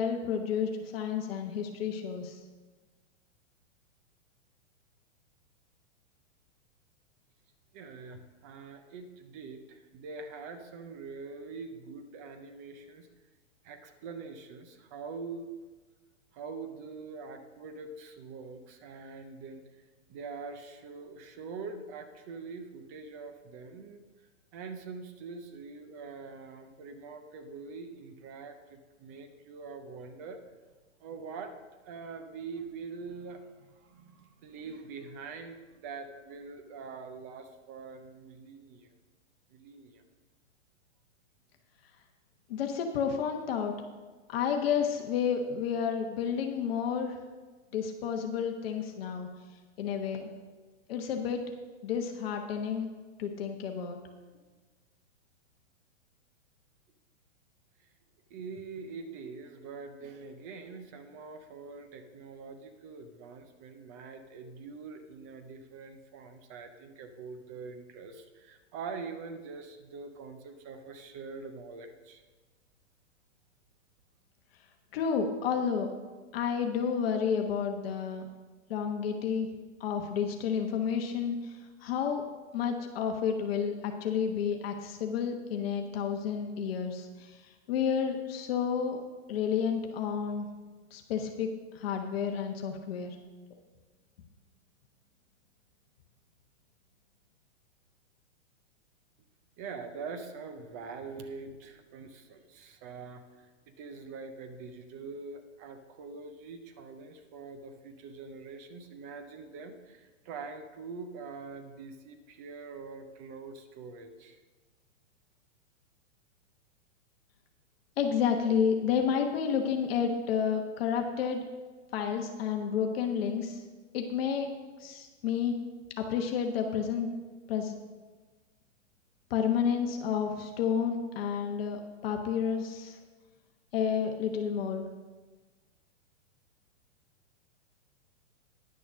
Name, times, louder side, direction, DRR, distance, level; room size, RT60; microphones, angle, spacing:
voice 1, 0.0-2.4 42.5-43.7 44.3-47.2 47.7-49.3 49.8-50.3 50.9-51.4 51.8-52.9 53.2-54.0 74.9-75.9 76.3-78.2 78.7-79.5 79.8-82.3 82.5-89.0 89.3-90.5 90.9-91.5 91.7-93.2 118.0-121.4 121.9-123.6 123.9-124.5 124.8-125.5 126.0-127.1 127.5-127.8 129.3-133.0 133.7-134.9, left 7 dB, 50° left, 3 dB, 1.2 m, -30 dB
voice 2, 7.7-13.1 13.6-15.5 16.3-24.0 24.5-30.4 31.0-38.9 39.5-40.0 57.8-57.9 58.3-72.2 99.6-114.4, right 4 dB, 15° right, 8 dB, 0.3 m, -44 dB
10.5 x 6.9 x 6.3 m, 1.3 s
hypercardioid pair, 145°, 38 cm